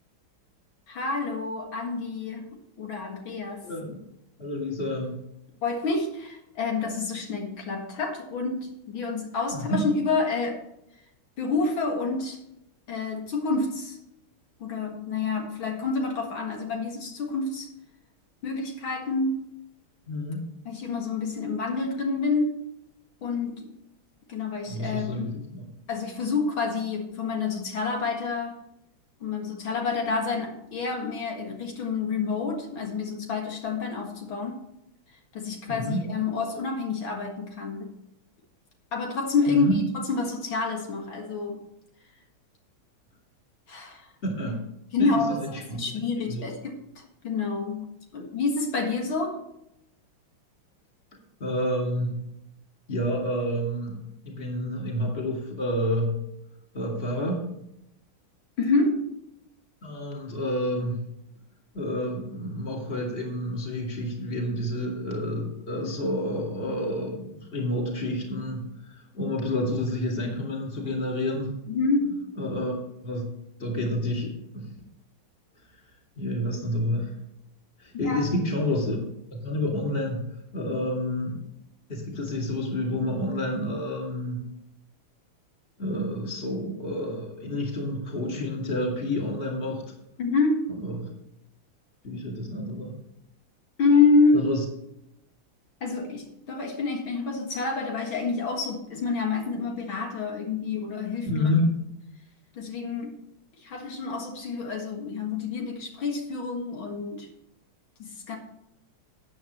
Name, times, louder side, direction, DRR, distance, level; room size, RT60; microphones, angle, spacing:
voice 1, 0.9-2.4 2.8-3.6 5.6-10.6 11.4-12.4 12.9-14.0 14.6-17.7 18.4-19.4 20.7-22.6 23.2-23.7 24.3-25.3 25.9-28.6 29.2-34.6 35.3-37.9 38.9-39.7 39.9-41.6 43.7-44.1 44.9-47.9 48.1-49.4 58.6-59.0 71.7-72.2 78.0-78.2 90.2-90.7 93.8-94.4 95.8-101.5 102.6-103.1 103.6-107.3 108.0-108.4, left 4 dB, 70° left, 1 dB, 2.5 m, -28 dB
voice 2, 3.6-4.0 4.4-5.1 9.5-9.8 20.1-20.5 24.7-25.6 35.7-36.1 39.5-39.7 44.2-44.6 45.0-46.4 51.4-52.2 52.9-56.3 56.7-57.5 59.8-61.1 61.7-71.5 72.4-72.7 73.0-73.3 73.6-74.7 76.2-77.1 77.8-79.0 79.3-81.4 81.9-84.4 85.8-89.8 90.7-91.1 92.0-92.9 94.3-94.6 101.3-101.8, left 1 dB, 25° left, -1 dB, 2.5 m, -29 dB
13.5 x 8.8 x 3.1 m, 0.82 s
omnidirectional pair, 2.3 m